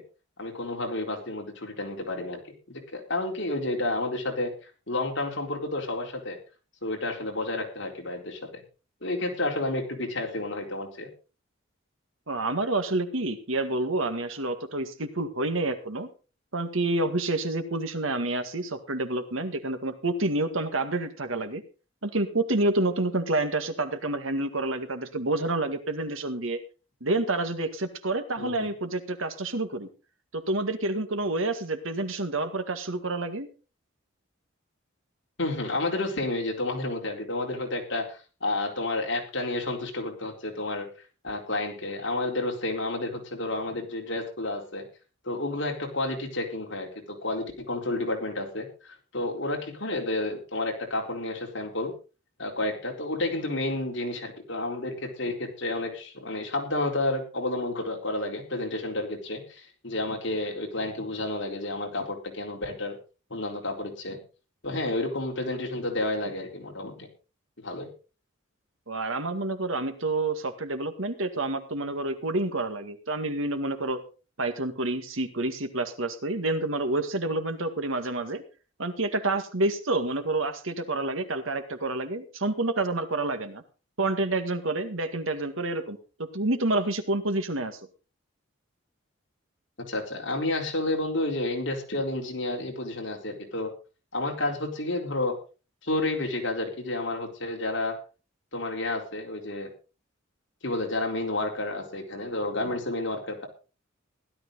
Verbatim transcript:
আমি কোনোভাবে ওই পাঁচ দিনের মধ্যে ছুটিটা নিতে পারিনি আর কি। যে কারণ কি, ওই যে এটা আমাদের সাথে লং টার্ম সম্পর্ক তো সবার সাথে, তো এটা আসলে বজায় রাখতে হয় কি ভাইদের সাথে। তো এই ক্ষেত্রে আসলে আমি একটু পিছিয়ে আছি মনে হয় তোমার চেয়ে। আহ, আমারও আসলে কি কি আর বলবো, আমি আসলে অতটা স্কিলফুল হই নাই এখনো। কারণ কি অফিসে এসে যে পজিশনে আমি আছি, সফটওয়্যার ডেভেলপমেন্ট, এখানে তোমার প্রতিনিয়ত আমাকে আপডেটেড থাকা লাগে। কারণ কি প্রতিনিয়ত নতুন নতুন ক্লায়েন্ট আসে, তাদেরকে আমার হ্যান্ডেল করা লাগে, তাদেরকে বোঝানো লাগে প্রেজেন্টেশন দিয়ে। দেন তারা যদি একসেপ্ট করে তাহলে আমি প্রজেক্টের কাজটা শুরু করি। তো তোমাদের কি এরকম কোনো ওয়ে আছে যে প্রেজেন্টেশন দেওয়ার পরে কাজ শুরু করা লাগে? হম হম, আমাদেরও সেম এই যে তোমাদের মধ্যে আর কি। তোমাদের হয়তো একটা আহ, তোমার অ্যাপটা নিয়ে সন্তুষ্ট করতে হচ্ছে তোমার ক্লায়েন্টকে। আমাদেরও সেম, আমাদের হচ্ছে ধরো আমাদের যে ড্রেস গুলো আছে, তো ওগুলো একটা কোয়ালিটি চেকিং হয় আর কি। তো কোয়ালিটি কন্ট্রোল ডিপার্টমেন্ট আছে, তো ওরা কি করে যে তোমার একটা কাপড় নিয়ে আসে স্যাম্পল কয়েকটা, তো ওটাই কিন্তু মেইন জিনিস আর কি। তো আমাদের ক্ষেত্রে এই ক্ষেত্রে অনেক স- মানে সাবধানতার অবলম্বন করা করা লাগে প্রেজেন্টেশনটার ক্ষেত্রে। যে আমাকে ওই ক্লায়েন্টকে বোঝানো লাগে যে আমার কাপড়টা কেন বেটার অন্যান্য কাপড়ের চেয়ে। তো হ্যাঁ, ওইরকম প্রেজেন্টেশন তো দেওয়াই লাগে আর কি, মোটামুটি ভালোই। তো আর আমার মনে করো আমি তো সফটওয়্যার ডেভেলপমেন্টে, তো আমার তো মনে করো কোডিং করা লাগে। তো আমি বিভিন্ন মনে করো পাইথন করি, সি করি, সি প্লাস প্লাস করি, দেন তোমার ওয়েবসাইট ডেভেলপমেন্টও করি মাঝে মাঝে। কারণ কি একটা টাস্ক বেস, তো মনে করো আজকে এটা করা লাগে, কালকে আরেকটা করা লাগে, সম্পূর্ণ কাজ আমার করা লাগে না। ফ্রন্ট এন্ড একজন করে, ব্যাক এন্ড একজন করে, এরকম। তো তুমি তোমার অফিসে কোন পজিশনে আছো? আচ্ছা আচ্ছা, আমি আসলে বন্ধু ওই যে ইন্ডাস্ট্রিয়াল ইঞ্জিনিয়ার এই পজিশনে আছি আর কি। তো আমার কাজ হচ্ছে গিয়ে ধরো ফ্লোরেই বেশি কাজ আর কি। যে আমার হচ্ছে যারা তোমার ইয়ে আছে, ওই যে কি বলে, যারা মেইন ওয়ার্কার আছে এখানে, ধরো গার্মেন্টস এর মেইন ওয়ার্কার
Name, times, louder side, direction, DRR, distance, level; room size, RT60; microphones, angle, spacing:
voice 1, 0.4-2.4 2.7-4.5 4.9-6.4 6.8-8.6 9.0-11.1 28.4-28.5 35.4-40.9 41.2-44.8 45.2-51.9 52.4-63.0 63.3-64.2 64.6-67.1 67.6-67.9 89.9-93.7 94.1-95.3 95.8-98.0 98.5-99.7 100.6-103.5, left 2 dB, 60° left, 1 dB, 4.2 m, -30 dB
voice 2, 12.3-16.1 16.5-21.6 22.0-26.6 27.0-29.9 30.3-33.5 68.9-74.0 74.4-78.4 78.8-83.6 84.0-87.8, right 2 dB, 75° right, 9 dB, 1.9 m, -28 dB
16.0 x 12.0 x 4.0 m, 0.34 s
head